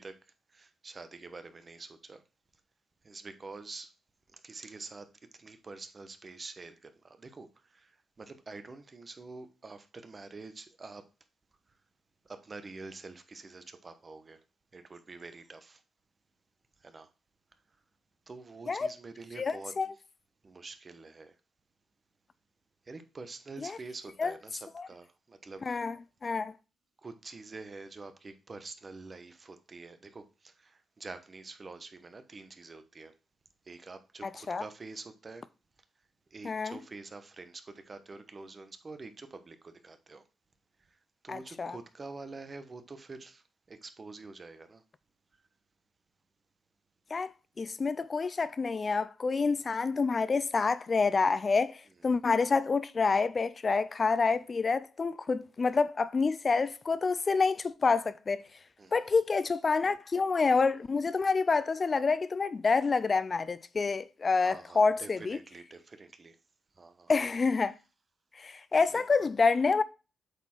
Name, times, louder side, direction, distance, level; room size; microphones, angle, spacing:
voice 1, 0.0-2.2 3.0-3.9 4.3-11.1 11.7-11.8 12.2-14.4 14.7-15.8 16.8-17.1 17.7-17.8 18.3-19.9 20.4-21.4 22.8-25.6 27.0-33.1 33.6-35.5 36.3-40.2 40.8-44.8 45.3-45.4 58.8-59.0 64.4-66.4 66.7-67.1 68.8-69.0, right 3 dB, 35° right, 1.1 m, -47 dB
voice 2, 19.4-19.9 23.6-23.7 24.2-24.3 24.8-24.9 25.6-25.9 26.2-26.5 34.5-34.6 36.4-36.8 41.3-41.8 47.1-47.3 47.6-58.4 58.9-65.4 67.1-67.7 68.4-69.8, left 4 dB, 40° left, 0.4 m, -28 dB
8.0 x 4.2 x 4.4 m
cardioid pair, 75°, 0 cm